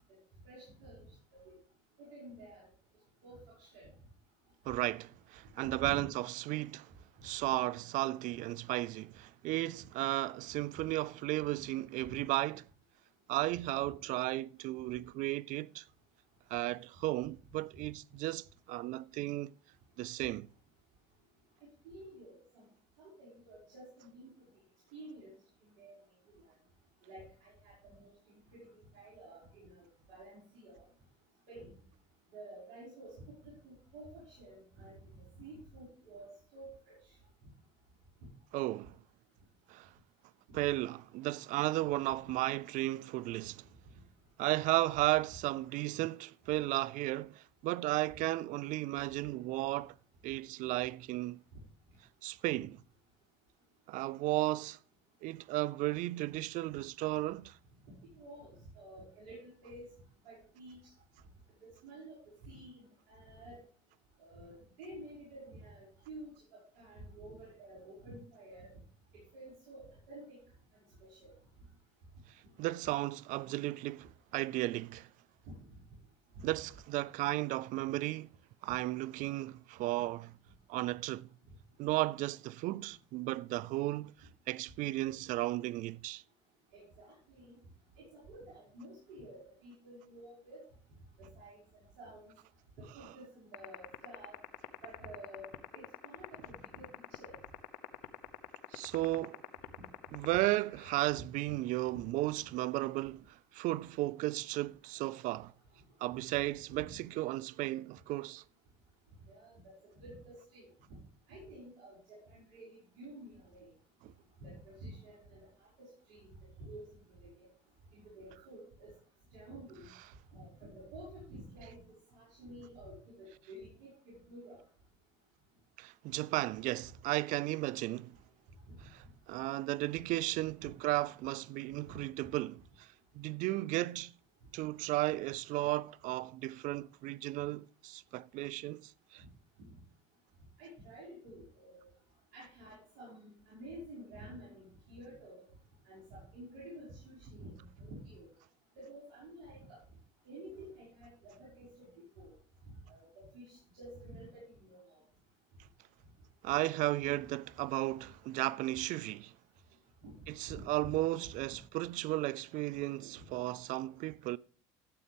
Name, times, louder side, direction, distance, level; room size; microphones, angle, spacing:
voice 1, 0.4-1.0 1.5-1.6 2.0-2.7 3.2-3.9 5.6-6.0 7.2-7.3 12.0-12.2 21.8-22.6 23.0-24.3 24.9-25.3 25.8-25.9 27.0-28.1 28.5-28.7 28.9-30.8 31.5-31.8 32.3-33.2 33.4-36.3 36.5-36.9 40.5-40.6 58.2-59.9 60.2-60.8 61.8-62.2 62.4-63.6 64.2-66.3 66.8-68.7 69.1-70.4 71.0-71.3 86.7-87.6 88.0-90.6 91.2-91.6 92.0-92.3 92.9-94.4 94.8-96.9 97.2-97.4 100.3-100.4 101.1-101.5 101.9-102.0 106.7-107.0 109.3-110.7 111.3-113.7 114.4-115.7 116.1-116.3 116.6-117.5 117.9-118.9 119.3-119.9 120.3-121.8 122.1-124.6 128.6-128.8 131.9-132.0 139.6-139.7 140.6-141.9 142.3-145.4 145.8-148.3 148.8-149.8 150.2-152.3 152.9-155.0 160.0-160.1 160.5-160.6, right 1 dB, 75° right, 5.6 m, -51 dB
voice 2, 4.6-6.9 7.2-12.7 13.3-15.8 16.5-19.5 20.0-20.5 38.5-39.0 39.7-39.9 40.5-43.7 44.4-49.9 50.2-51.4 52.2-52.8 53.9-54.8 55.2-57.6 72.6-75.1 76.4-78.3 78.6-80.3 80.7-81.3 81.8-84.1 84.5-86.2 98.7-99.4 100.1-105.5 106.0-108.4 114.0-114.1 125.8-128.2 129.3-132.9 133.1-134.1 134.5-139.2 156.4-159.3 160.3-164.4, right 18 dB, 60° right, 0.4 m, -34 dB
sound 1, 93.5-101.1, left 18 dB, 70° left, 0.9 m, -42 dB
13.0 x 8.5 x 3.4 m
supercardioid pair, 85°, 15 cm